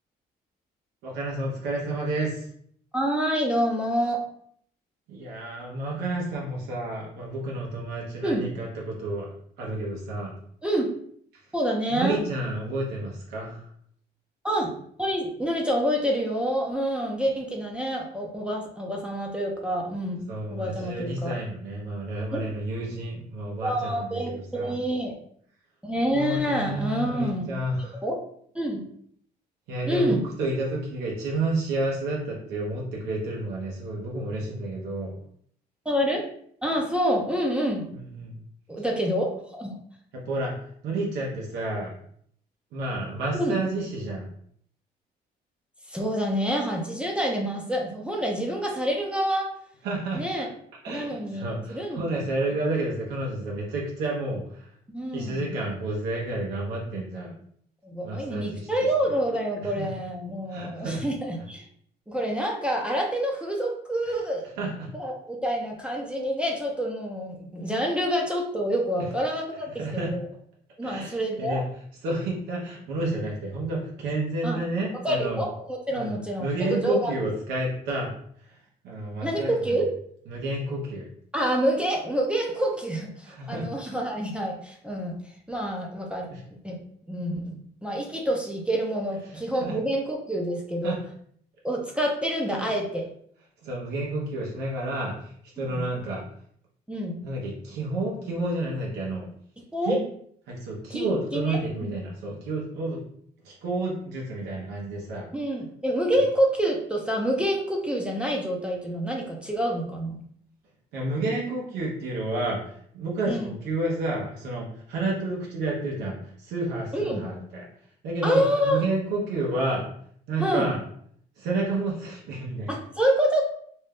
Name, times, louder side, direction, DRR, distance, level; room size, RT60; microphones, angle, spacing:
voice 1, 1.0-2.5 5.1-9.3 9.6-10.3 11.9-13.6 20.3-24.8 26.1-28.0 29.7-35.1 37.9-38.4 40.1-40.5 40.8-41.9 42.7-44.3 49.8-50.2 50.8-54.7 55.1-57.3 58.0-58.7 59.6-59.9 60.5-61.0 64.6-64.9 69.7-70.1 70.8-71.6 72.0-75.4 75.9-78.1 78.8-79.8 80.3-81.1 83.3-83.7 86.3-86.4 89.6-89.7 90.8-91.0 92.6-92.7 93.6-96.2 97.2-99.3 99.8-100.0 100.5-103.0 103.4-105.3 110.9-117.6 118.0-119.8 120.3-120.8 121.4-122.7, right 2 dB, 85° right, -3 dB, 0.7 m, -30 dB
voice 2, 2.9-4.2 8.2-8.5 10.6-10.9 11.5-12.2 14.4-14.7 15.0-20.2 20.5-21.3 22.3-22.5 23.6-25.1 25.8-27.5 27.8-28.2 28.5-28.8 29.9-30.2 35.9-36.3 36.6-37.8 38.7-39.8 43.3-43.6 45.9-49.5 50.1-50.5 50.9-52.3 54.9-55.5 57.8-61.7 62.1-64.5 64.9-70.3 70.8-71.7 74.4-74.6 75.0-77.1 79.2-79.9 81.3-85.2 85.5-86.3 86.6-86.8 87.1-91.0 91.6-93.0 95.6-95.9 96.9-97.2 99.7-100.0 100.9-101.6 105.3-110.2 113.3-113.5 116.9-117.3 118.2-118.8 120.4-120.7 122.7-123.4, equal, 5° right, -1 dB, 0.5 m, -27 dB
2.6 x 2.2 x 3.3 m, 0.63 s
cardioid pair, 110°, 17 cm